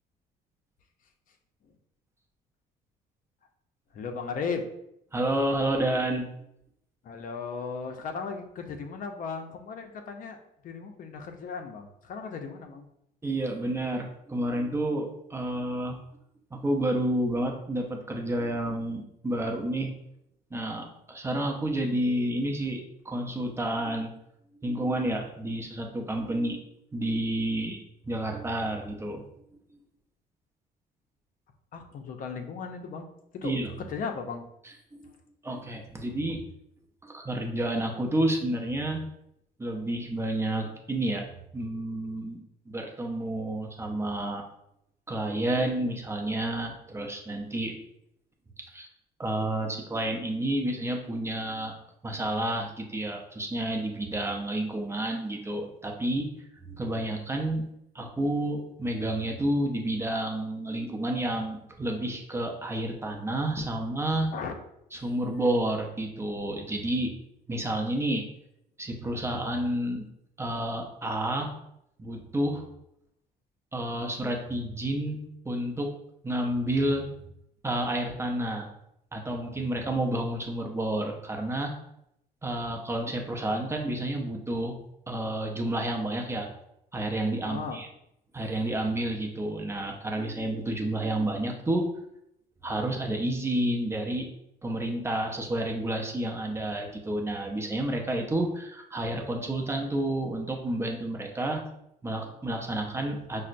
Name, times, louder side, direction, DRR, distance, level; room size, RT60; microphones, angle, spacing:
voice 1, 3.9-4.6 7.0-10.4 10.6-12.9 31.7-33.1 33.3-33.5 33.8-34.5 64.3-64.5 87.4-87.8, left 5 dB, 50° left, 5 dB, 0.5 m, -36 dB
voice 2, 5.1-6.3 13.2-16.0 16.5-19.9 20.5-24.1 24.6-26.6 26.9-27.8 28.0-29.2 33.4-33.7 34.9-35.1 35.4-36.4 37.0-39.0 39.6-41.2 41.5-44.4 45.1-47.7 48.7-48.9 49.2-51.7 52.0-56.3 56.6-57.6 57.9-64.3 64.9-67.1 67.5-68.3 68.8-70.1 70.4-71.5 72.0-72.6 73.7-75.2 75.4-75.9 76.2-77.1 77.6-78.7 79.1-81.7 82.4-84.8 85.1-86.5 86.9-87.9 88.3-91.9 92.6-94.3 94.6-101.6 102.0-103.4, right 1 dB, 15° right, 2 dB, 0.6 m, -30 dB
5.3 x 2.0 x 2.5 m, 0.78 s
cardioid pair, 110°, 17 cm